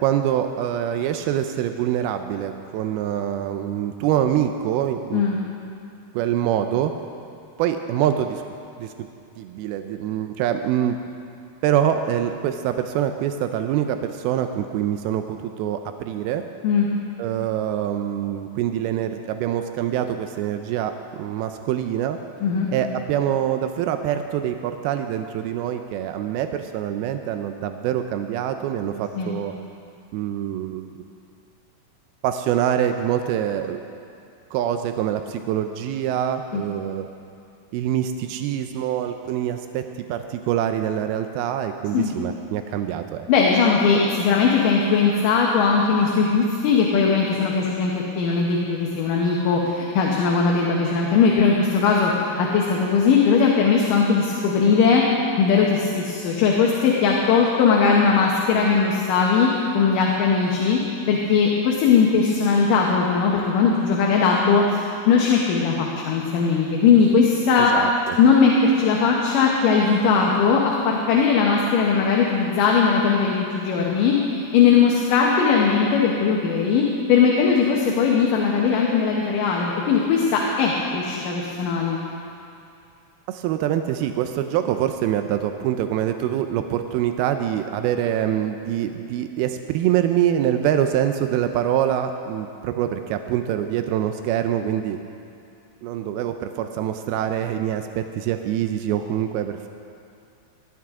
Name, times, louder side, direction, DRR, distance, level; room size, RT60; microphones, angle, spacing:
voice 1, 0.0-5.3 6.1-6.9 7.6-8.4 8.8-9.1 9.4-11.0 11.6-16.4 17.2-22.2 22.7-29.5 30.1-31.0 32.2-33.8 34.5-37.1 37.7-43.3 67.6-68.2 83.3-95.0 95.8-99.7, right 10 dB, 85° right, 7 dB, 2.5 m, -25 dB
voice 2, 43.3-55.0 55.4-60.8 61.1-67.7 68.2-82.0, left 5 dB, 70° left, -2 dB, 2.4 m, -19 dB
18.5 x 12.5 x 3.6 m, 2.6 s
omnidirectional pair, 4.3 m